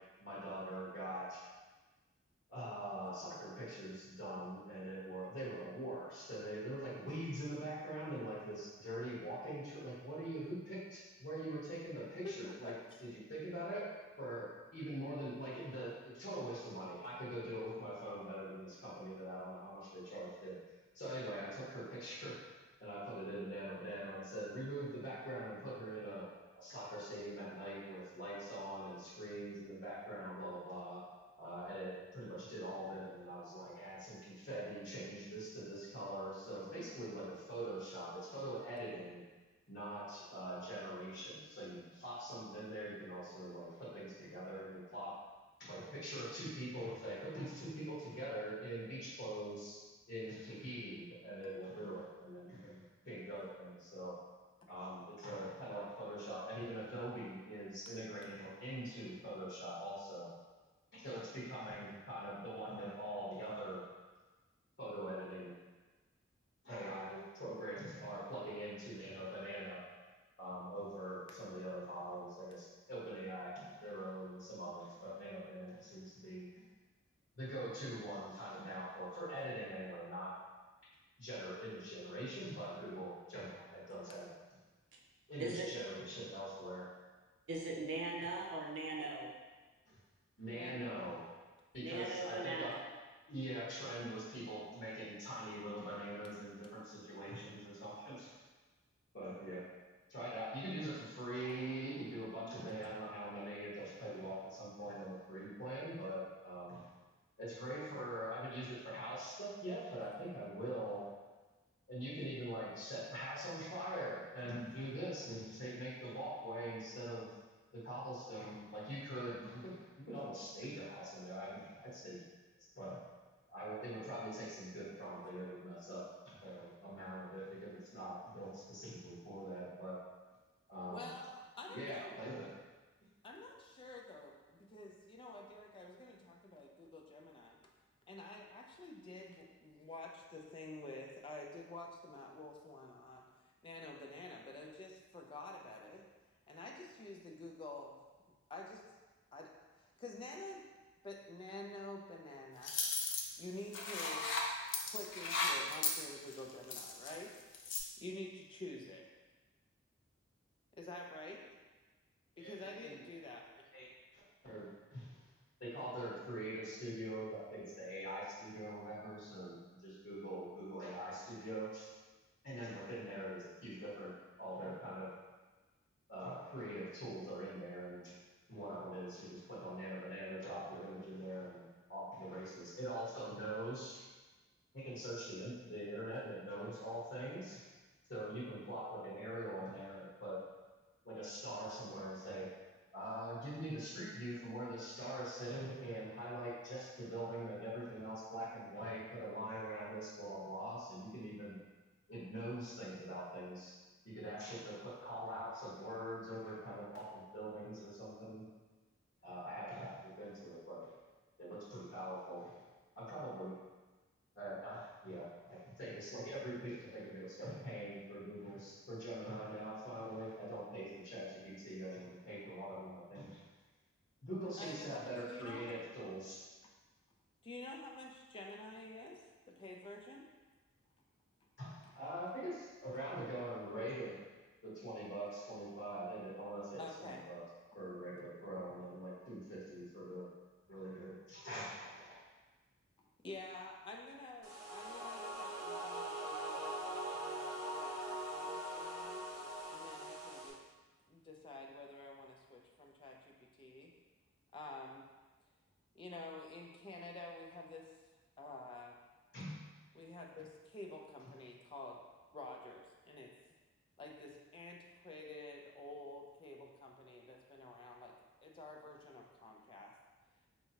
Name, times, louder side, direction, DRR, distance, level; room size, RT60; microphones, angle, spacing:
voice 1, 0.2-1.4 2.5-12.7 13.0-13.8 14.2-20.5 20.9-22.4 22.8-26.3 26.5-31.0 31.4-39.2 39.7-45.1 45.6-49.8 50.1-54.1 54.7-60.3 60.9-63.8 64.8-65.6 66.6-69.8 70.4-76.5 77.3-80.3 81.2-84.3 85.3-86.8 89.9-90.0 90.4-91.2 91.7-92.8 93.3-98.4 99.1-99.6 100.1-106.9 107.4-111.0 111.9-117.3 117.7-122.2 122.7-123.0 123.5-130.0 130.7-131.1 131.7-132.5 162.4-162.5 162.8-163.0 163.7-163.8 164.1-165.2 165.6-171.9 172.4-174.1 174.4-175.1 176.1-178.1 178.5-181.6 181.9-184.0 184.7-187.6 188.1-190.4 191.0-192.5 192.9-201.6 202.1-203.7 204.1-208.4 209.2-210.9 211.4-212.5 212.9-213.5 214.3-223.4 224.2-226.4 231.6-234.2 234.6-237.4 237.7-240.2 240.7-242.2 259.3-259.6, right 1 dB, 65° left, -8 dB, 1.2 m, -44 dB
voice 2, 12.2-12.7 30.4-30.5 46.9-47.0 51.4-51.6 51.8-51.9 57.9-58.0 90.5-91.0 101.7-101.8 126.8-126.9 130.9-132.2 133.2-137.6 138.1-143.2 143.6-146.0 146.5-148.0 148.5-148.8 149.3-149.5 149.8-150.7 151.0-152.8 153.4-154.3 154.8-157.3 158.0-159.1 160.8-161.5 162.4-163.5 224.6-225.7 227.4-229.2 229.5-230.3 231.8-231.9 236.8-237.2 243.0-249.2 249.6-250.6 251.1-253.9 254.5-255.1 255.9-257.9 258.4-259.0 259.9-262.0 262.3-263.3 264.0-268.1 268.4-269.9, left 2 dB, 25° left, 1 dB, 0.4 m, -50 dB
voice 3, 85.4-85.7 87.5-89.3 91.8-92.8, right 2 dB, 75° right, -1 dB, 0.7 m, -40 dB
sound 1, 152.6-153.2 153.7-154.4 154.7-157.2 157.5-157.8, left 4 dB, 80° left, 0.5 m, -36 dB
sound 2, 244.4-250.5, right 1 dB, 20° right, 0.9 m, -42 dB
4.5 x 2.8 x 2.8 m, 1.2 s
head